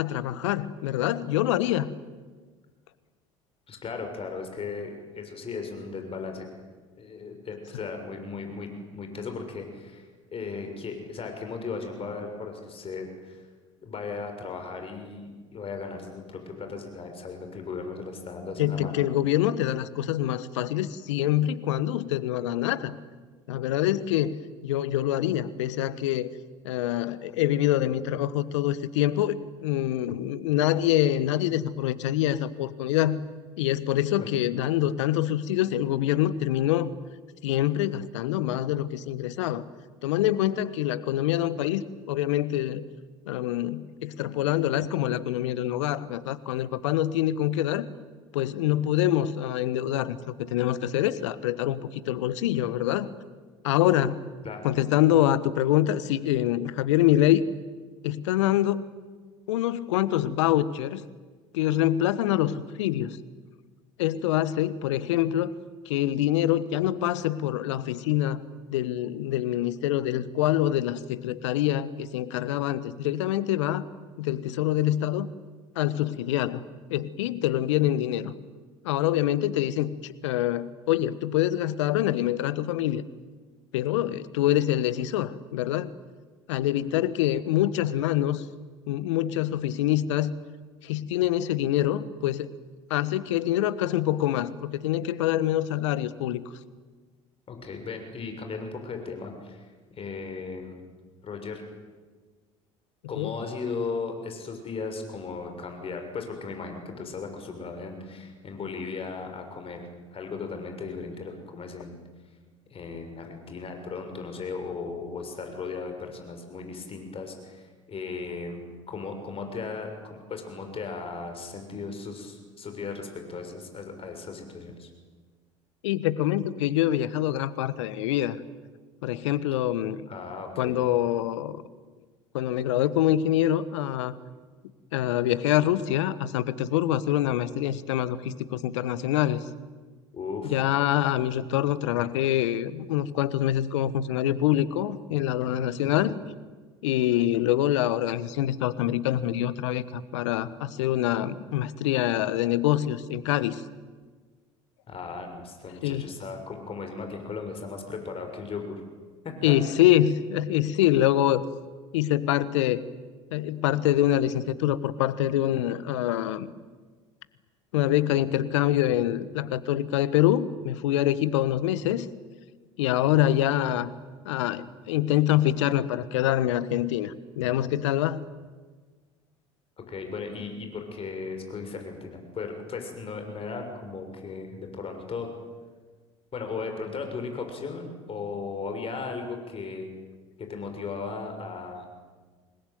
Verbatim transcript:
a trabajar, ¿verdad? Yo lo haría. Pues claro, claro, es que eso sí es un desbalance, eh, eh, o sea, muy, muy, muy, muy teso porque, eh, ¿qué, o sea, ¿qué motivación va a haber para que usted vaya a trabajar y, y vaya a ganarse su propia plata si sabe- sabiendo que el gobierno se la está dando así Que, nada que, que el más? gobierno te da las cosas más fáciles siempre y cuando usted no haga nada. La verdad es que yo, yo lo haría, pese a que eh, he vivido de mi trabajo todo este tiempo, mm, nadie, nadie desaprovecharía esa oportunidad. Y es por eso Pues, que dando tantos subsidios, el gobierno terminó siempre gastando más de lo que se ingresaba. Tomando en cuenta que la economía de un país, obviamente, am, extrapolándola, es como la economía de un hogar, ¿verdad? Cuando el papá nos tiene con qué dar, pues no podemos ah, endeudarnos. Lo que tenemos que hacer es apretar un poquito el bolsillo, ¿verdad? Ahora, claro. contestando a tu pregunta, sí, eh, Javier Milei está dando unos cuantos vouchers que reemplazan a los subsidios. Esto hace, por ejemplo, que el dinero ya no pase por la oficina del, del ministerio del cual o de la secretaría que se encargaba antes. Directamente va del Tesoro del Estado al subsidiado eh, y te lo envían en dinero. Ahora obviamente te dicen, "Ch- eh, oye, tú puedes gastarlo en alimentar a tu familia, pero eh, tú eres el decisor, ¿verdad? Al evitar que muchas manos, m- muchas oficinistas gestionen ese dinero, pues hace que el dinero alcance un poco más, porque tienen que pagar menos salarios públicos. Ok, ven, y cambiando un poco de tema, eh, Roger, ¿cómo ha Ujú. sido estos días como cambiar? Pues porque me imagino que tú estás acostumbrado en, en Bolivia a comer algo totalmente diferente a lo que comes en, en Argentina de pronto, no sé, o, o estar rodeado de personas muy distintas. Eh, ¿cómo, cómo te ha, cómo- pues, cómo te has sentido estos, estos días respecto a esas, a, a esas situaciones? Y te comento que yo he viajado gran parte de mi vida. Por ejemplo, mm, Ah, ok. cuando, cuando me gradué como ingeniero, ah, ah, viajé a Rusia, a San Petersburgo, a hacer una maestría en sistemas logísticos internacionales. Uf, Ya a mi retorno trabajé unos cuantos meses como funcionario público en la aduana nacional y luego la Organización de Estados Americanos me dio otra beca para hacer una maestría de negocios en Cádiz. ah, no, este muchacho Sí, está, como, como decimos aquí en Colombia, está más preparado que un yogur. y sí, y sí, luego hice parte, eh, parte de una licenciatura por parte de un, ah, una beca de intercambio en la Católica de Perú. Me fui a Arequipa unos meses y ahora ya ah, intentan ficharme para quedarme a Argentina. Veamos qué tal va. Ok, bueno, ¿y, y por qué escogiste Argentina? Pues, pues no, no era como que de pronto, bueno, o de pronto era tu única opción, o había algo que, que te motivaba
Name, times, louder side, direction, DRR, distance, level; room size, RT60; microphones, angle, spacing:
voice 1, 0.0-1.9 18.6-22.9 23.5-24.3 24.6-26.3 26.6-29.4 29.6-33.2 33.6-36.9 37.4-39.6 40.0-42.8 43.3-47.9 48.3-53.1 53.6-54.2 54.6-57.4 58.0-58.9 59.5-61.0 61.5-63.2 64.0-65.5 65.8-68.4 68.7-73.8 74.2-75.3 75.7-76.6 76.9-78.3 78.8-83.1 83.7-85.9 86.5-88.4 88.9-90.3 90.8-92.5 92.9-96.4 103.2-103.3 125.8-128.4 129.0-130.0 130.6-131.6 132.3-134.2 134.9-139.4 140.5-146.1 146.8-153.6 155.8-156.1 159.4-161.4 161.9-162.8 163.3-166.5 167.7-172.1 172.8-173.9 174.2-178.2, left 13 dB, 75° left, 16 dB, 1.3 m, -25 dB
voice 2, 3.7-6.5 7.0-13.4 13.8-19.0 34.2-34.3 54.4-54.7 97.5-99.6 99.9-100.8 101.2-101.6 103.1-112.0 112.7-124.9 130.1-130.8 140.1-140.5 154.9-158.8 159.2-159.5 179.9-185.3 186.3-189.9 190.4-191.9, left 4 dB, 35° left, 5 dB, 6.6 m, -36 dB
27.0 x 20.5 x 9.4 m, 1.4 s
hypercardioid pair, 65°, 16 cm